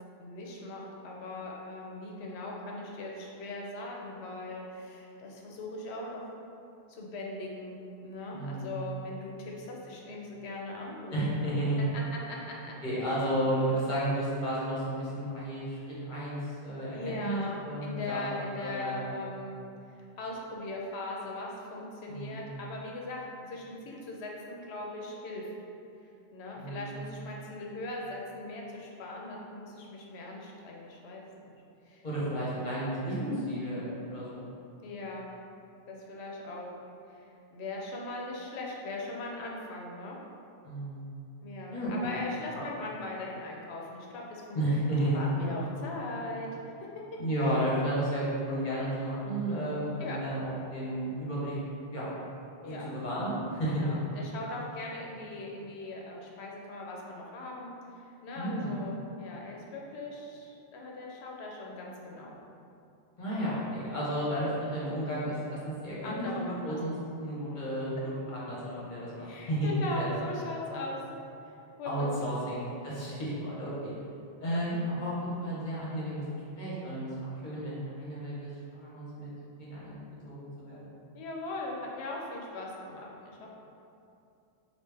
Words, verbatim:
nicht macht, aber, äh, wie genau kann ich dir jetzt schwer sagen, weil das versuche ich auch noch zu bändigen, ne? Also, wenn du Tipps hast, ich nehme sie gerne an. Okay, also würdest sagen, du bist quasi noch so 'n bisschen bei Schritt eins äh, erkenntlich, Ja, in ähm, ja, der in der, äh ähm, Ausprobierphase, was funktioniert. Mhm. Aber wie gesagt, sich 'n Ziel zu setzen, glaube ich, hilft, ne? Vielleicht muss Mhm. ich mein Ziel höher setzen, mehr zu sparen, dann muss ich mich mehr anstrengen, ich weiß es nicht. Oder vielleicht 'n kleines Zwischenziel oder so. Ja, das vielleicht auch. Wäre schon mal nicht schlecht, wäre schon mal 'n Anfang, ne? Mhm. Ja, Ja, aber, gut. äh, ich lasse Ja. meinen Mann weiterhin einkaufen. Ich glaube, das funktioniert. Spart mir auch Zeit. Ja, das scheint das sehr gut und gerne zu machen, ähm, um Ja. dann auch den Überblick, ja, gut zu Ja, bewahren. genau. Der schaut auch gerne in die in die, äh, Speisekammer, was wir noch haben, ne? Mhm. Also, ja, er ist wirklich äh, der schaut da schon ganz genau. Ah ja, okay. Also, deine Schritte im Umgang ist erstens die Erkenntnis und du Andere bist machen. 'ne gute 'ne gute Partnerin, mit der das macht. Sehr Genau, so schön. schaut's aus. Wunderbar. Outsourcing, das Stichwort, okay. Äh, ja, war auf jeden Fall 'n sehr angenehmes Gespräch und es war schön, in deine Welt des Sparens mit hineingezogen zu werden. Jawohl, hat mir auch viel Spaß gemacht und ich hoffe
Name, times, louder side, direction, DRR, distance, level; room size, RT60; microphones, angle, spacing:
voice 1, 0.2-6.2 6.9-11.5 11.9-12.8 13.4-13.7 16.9-19.6 19.9-25.5 26.3-31.5 31.9-32.4 34.8-35.3 35.9-36.7 37.1-40.2 41.4-44.4 45.1-46.7 47.1-47.2 50.0-50.2 52.6-52.9 53.7-57.7 58.0-62.3 66.0-66.8 69.2-71.0 71.8-72.4 81.1-83.5, left 2 dB, 80° left, -2 dB, 0.9 m, -40 dB
voice 2, 8.3-8.8 11.1-11.8 12.8-15.8 16.0-18.3 18.6-19.1 22.1-22.5 26.6-26.9 32.0-34.5 40.6-41.1 41.7-42.1 44.5-45.2 47.2-51.5 51.9-52.1 52.6-53.8 58.3-58.7 63.2-66.9 67.2-70.1 71.8-73.9 74.4-76.2 76.6-79.3 79.6-80.9, right 1 dB, 50° left, -8 dB, 1.0 m, -32 dB
3.2 x 2.7 x 3.3 m, 2.6 s
omnidirectional pair, 1.1 m